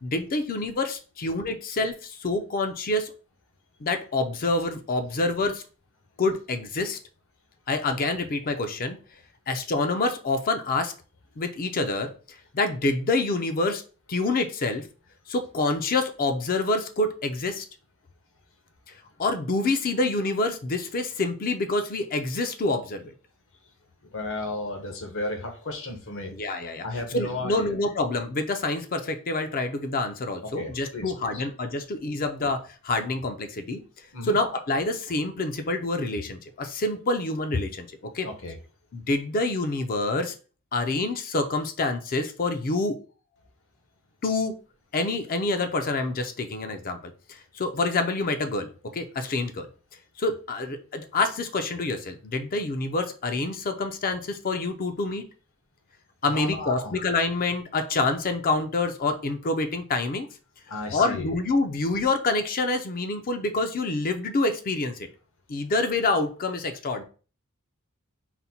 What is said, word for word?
Did the universe tune itself so conscious that observer, observers could exist? I again repeat my question. Astronomers often ask with each other that did the universe tune itself so conscious observers could exist? Or do we see the universe this way simply because we exist to observe it? Well, that's a very hard question for me. Yeah, yeah, yeah. I have So no no, no, idea. no problem. With the science perspective, I'll try to give the answer also, Okay, just please, to please. harden, uh, just to ease up the hardening complexity. So Hmm. now apply the same principle to a relationship, a simple human relationship. Okay. Okay. Did the universe arrange circumstances for you to any any other person? I'm just taking an example. So, for example, you met a girl, okay, a strange girl. So, uh, ask this question to yourself: did the universe arrange circumstances for you two to meet? A maybe cosmic Ah, alignment, a chance encounters, or improbating timings? I Or do see. you view your connection as meaningful because you lived to experience it? Either way, the outcome is extraordinary.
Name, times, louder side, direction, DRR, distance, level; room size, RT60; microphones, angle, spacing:
voice 1, 0.0-3.1 3.8-5.6 6.2-7.0 7.7-9.0 9.5-10.9 11.4-12.1 12.5-13.8 14.1-14.8 15.3-17.7 19.2-23.1 26.3-26.8 27.1-33.8 34.2-38.3 38.9-40.3 40.7-43.0 44.2-44.5 44.9-47.0 47.3-49.7 50.2-55.3 56.2-60.3 60.9-65.1 65.5-67.0, left 2 dB, 40° left, 7 dB, 0.5 m, -27 dB
voice 2, 24.1-27.8 30.6-31.4 34.1-34.4 38.2-38.6 56.2-57.0 60.7-61.3, left 2 dB, 60° left, 4 dB, 0.9 m, -34 dB
4.1 x 2.1 x 4.1 m, 0.37 s
head